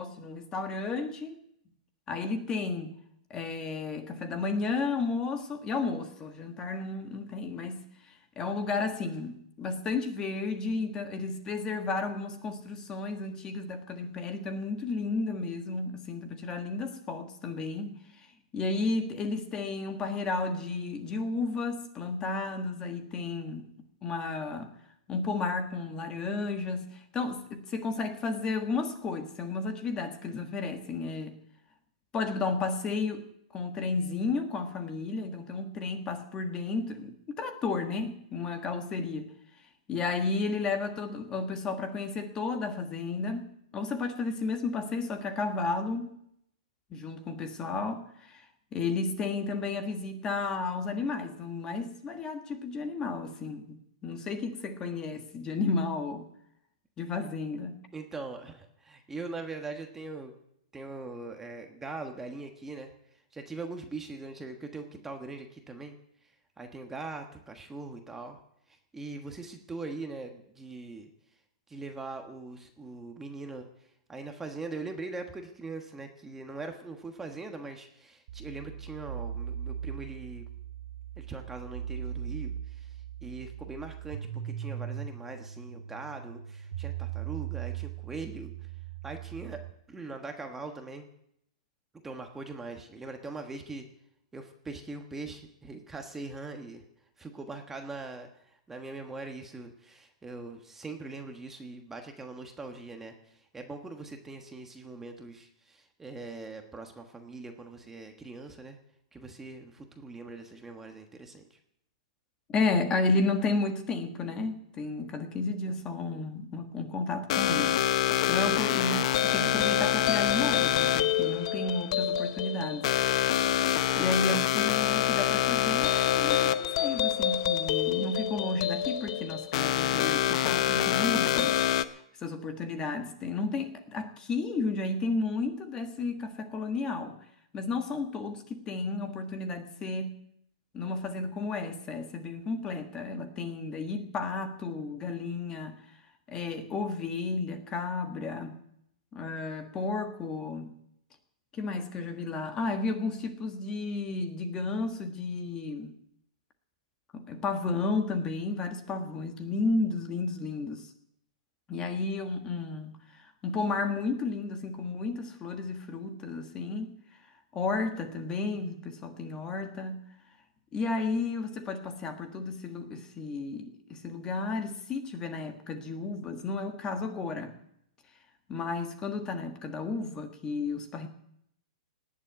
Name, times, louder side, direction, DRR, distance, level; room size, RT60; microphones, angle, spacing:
voice 1, 0.0-1.4 2.1-2.9 3.3-7.8 8.1-18.3 18.5-23.6 24.0-24.7 25.1-31.3 32.1-33.3 33.5-39.3 39.9-46.2 46.9-48.4 48.7-53.8 54.0-56.2 57.0-57.8 112.5-122.9 123.9-131.6 132.2-137.2 137.5-140.1 140.7-146.0 146.3-148.5 149.1-150.7 151.5-155.9 157.1-160.9 161.7-167.0 167.5-170.0 170.7-177.5 178.5-181.1, left 3 dB, 20° left, 7 dB, 1.5 m, -32 dB
voice 2, 57.9-60.3 60.7-65.9 66.6-68.4 68.7-71.1 71.7-73.7 74.1-80.4 81.2-88.5 89.0-89.6 89.9-91.1 92.0-93.8 94.3-96.8 97.2-108.8 109.1-111.6, right 3 dB, 10° right, 4 dB, 1.3 m, -41 dB
sound 1, 78.3-89.7, right 10 dB, 50° right, 1.3 m, -39 dB
sound 2, 117.3-131.8, left 11 dB, 50° left, 0.9 m, -26 dB
18.5 x 7.5 x 9.4 m, 0.74 s
hypercardioid pair, 155°, 4 cm